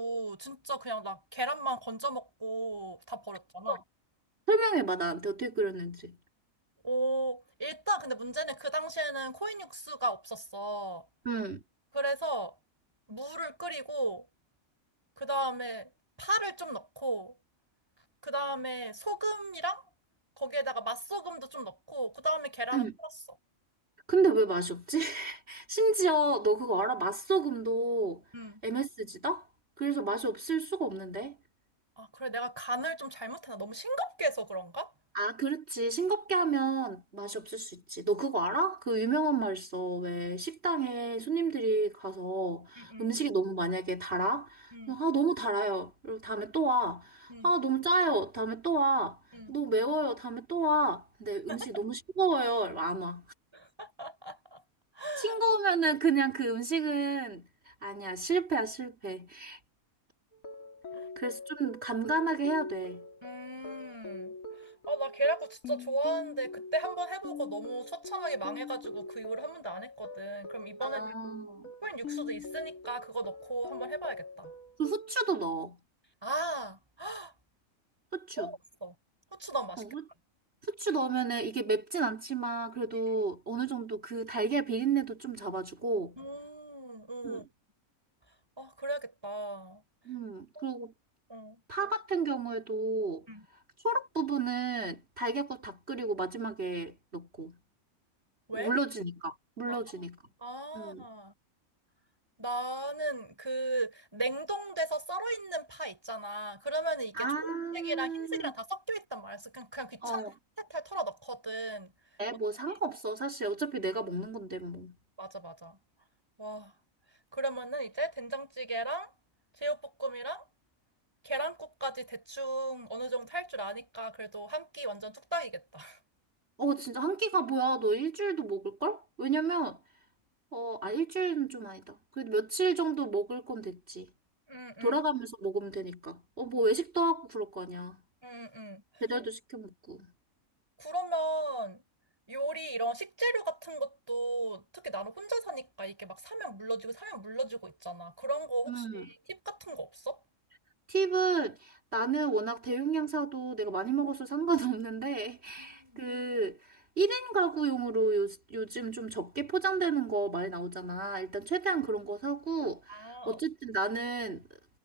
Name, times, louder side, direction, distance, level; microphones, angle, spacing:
voice 1, 0.0-3.8 6.8-11.0 11.9-12.5 13.1-14.3 15.2-15.9 16.2-17.3 18.2-19.8 20.4-22.9 28.3-28.6 32.0-34.9 42.8-43.1 44.7-45.0 47.3-47.5 49.3-49.5 51.5-51.7 53.5-54.6 55.0-55.4 60.9-61.1 63.2-64.3 64.9-71.1 71.8-74.5 76.2-77.3 78.4-78.9 79.3-79.8 86.2-87.4 88.6-89.8 90.6-90.7 91.3-91.6 93.3-93.4 98.5-98.7 99.7-100.0 100.4-101.3 102.4-110.2 110.6-111.9 115.2-115.8 116.4-116.7 117.3-119.1 119.6-120.4 121.2-126.0 134.5-134.9 138.2-138.8 140.8-141.8 142.3-150.2 155.6-156.0 162.9-163.4, right 2 dB, 15° right, 4.3 m, -35 dB
voice 2, 4.5-6.2 11.2-11.6 22.7-22.9 24.1-28.2 28.6-29.4 29.8-31.4 35.1-49.2 49.5-53.3 55.2-59.6 61.2-63.0 70.8-71.7 74.8-75.8 78.1-78.5 79.8-80.0 80.7-86.2 87.2-87.5 90.0-90.9 91.7-93.2 93.8-97.6 98.5-100.2 100.7-101.0 107.1-108.5 110.0-110.3 112.2-114.9 126.6-129.8 130.5-134.1 134.8-138.0 139.0-140.1 148.7-149.1 150.9-156.6 157.0-164.4, right 3 dB, 45° right, 3.3 m, -31 dB
sound 1, 60.3-75.2, left 3 dB, 70° left, 3.1 m, -43 dB
omnidirectional pair, 1.5 m